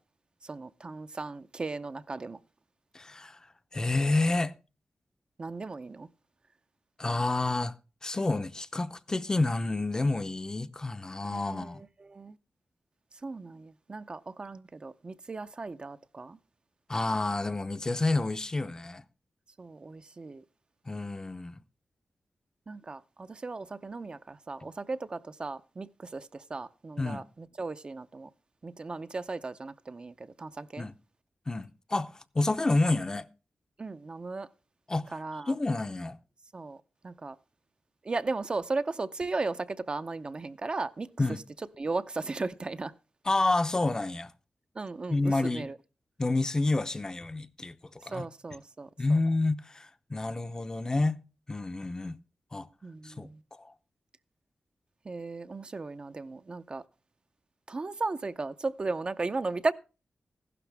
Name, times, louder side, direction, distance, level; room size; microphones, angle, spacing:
voice 1, 0.4-2.4 5.4-6.1 11.3-12.4 13.2-16.4 19.6-20.4 22.7-28.3 28.6-30.9 33.8-34.5 35.1-35.5 36.5-36.8 37.0-37.4 38.0-41.1 41.8-42.9 44.8-45.8 48.1-48.9 52.8-53.4 55.0-56.8 57.7-59.7, right 3 dB, 35° right, 0.6 m, -36 dB
voice 2, 2.9-3.4 3.7-4.5 7.0-7.7 8.0-11.8 16.9-19.0 20.9-21.6 24.6-24.7 27.0-27.2 30.8-30.9 31.5-33.3 34.9-35.1 35.5-36.2 41.2-41.4 43.2-44.3 45.1-45.7 46.2-47.8 48.0-48.3 49.0-51.2 51.5-52.2 52.5-52.7 53.0-53.3 53.6-53.7, left 2 dB, 20° left, 0.7 m, -29 dB
15.5 x 12.0 x 3.4 m
wide cardioid pair, 155°, 3 cm